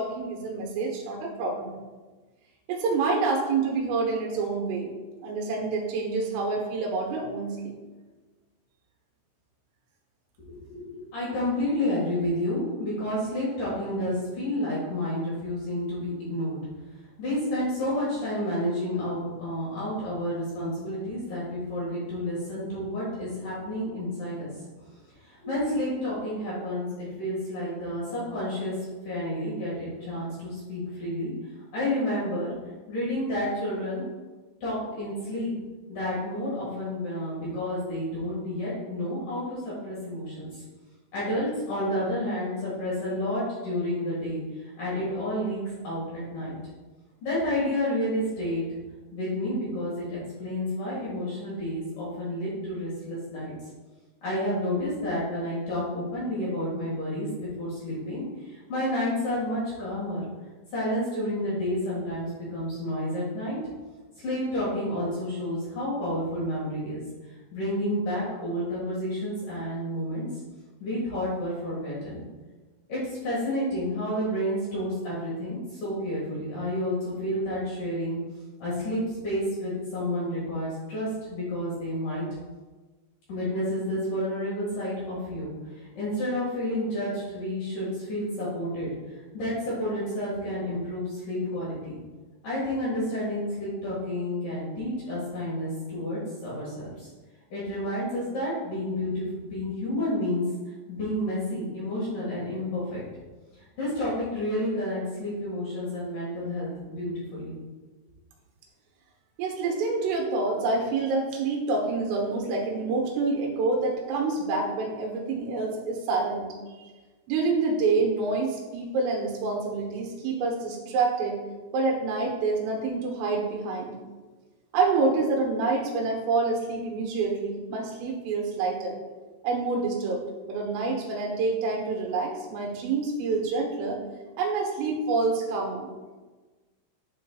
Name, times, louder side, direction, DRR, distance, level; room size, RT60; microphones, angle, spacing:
voice 1, 0.0-1.7 2.7-4.9 5.2-7.8 109.4-116.9 117.3-121.4 121.7-124.0 124.7-129.0 129.4-134.0 134.4-135.9, right 3 dB, 85° right, -1 dB, 3.7 m, -27 dB
voice 2, 10.5-16.6 17.2-24.5 25.2-28.7 29.0-31.3 31.7-32.5 32.9-34.0 34.6-35.5 35.9-40.6 41.1-44.4 44.8-46.6 47.2-48.7 49.1-53.5 54.2-57.3 57.6-60.2 60.7-63.6 64.2-67.0 67.5-70.3 70.8-72.2 72.9-78.2 78.6-82.3 83.3-88.9 89.3-92.0 92.4-97.1 97.5-100.4 100.9-103.0 103.8-107.5, left 1 dB, 55° left, -8 dB, 2.5 m, -30 dB
11.0 x 4.2 x 2.3 m, 1.3 s
omnidirectional pair, 5.6 m